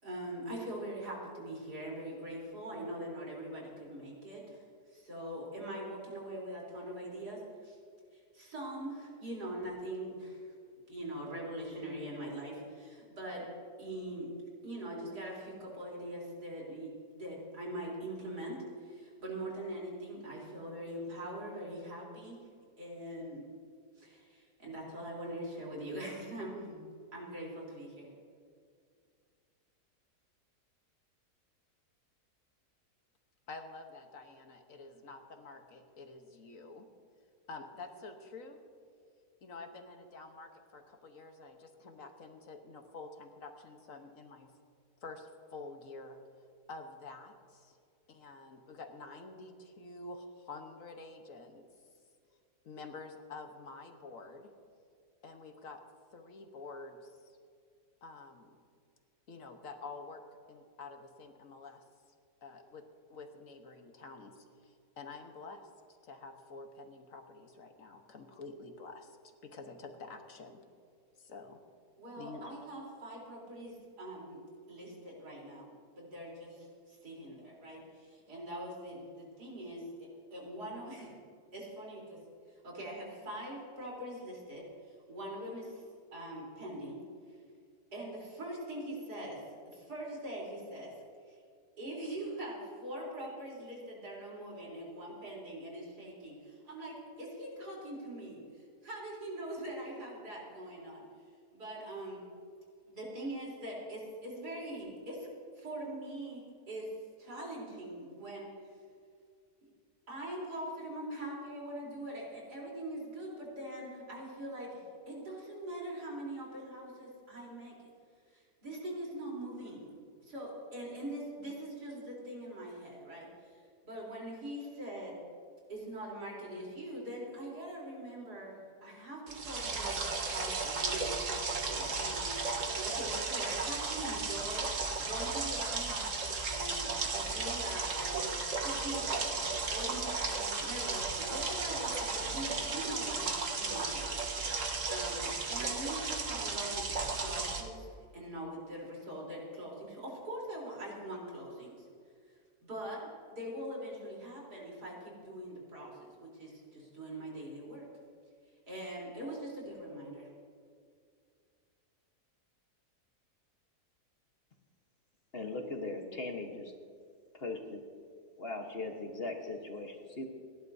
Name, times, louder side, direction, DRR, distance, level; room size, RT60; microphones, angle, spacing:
voice 1, 0.0-4.6 4.9-7.8 8.1-10.5 10.9-13.5 13.8-14.3 14.6-22.4 22.8-23.5 24.0-26.8 27.1-28.1 72.0-74.4 74.7-81.1 81.5-82.2 82.6-84.7 85.1-85.8 86.1-87.0 87.9-91.0 91.3-91.4 91.8-101.0 101.5-102.2 102.9-105.3 105.6-106.9 107.2-108.5 110.1-117.9 118.3-120.0 120.2-125.2 125.7-138.3 138.6-151.9 152.6-157.9 158.7-160.3, right 1 dB, 90° right, -4 dB, 4.3 m, -42 dB
voice 2, 33.5-36.9 37.5-38.6 39.4-44.5 45.0-46.2 46.7-47.8 48.1-51.6 52.6-54.5 55.2-55.8 56.1-57.3 58.0-58.6 59.3-60.2 60.5-61.8 62.4-62.8 63.1-65.7 66.0-69.2 69.4-70.6 71.2-71.6 72.2-72.5, left 3 dB, 60° left, 5 dB, 1.5 m, -48 dB
sound 1, 129.3-147.6, right 4 dB, 55° right, 1.6 m, -35 dB
voice 3, 165.3-166.7 167.3-167.8 168.4-170.3, left 2 dB, 40° left, 3 dB, 1.3 m, -39 dB
30.0 x 11.0 x 2.7 m, 2.2 s
omnidirectional pair, 1.7 m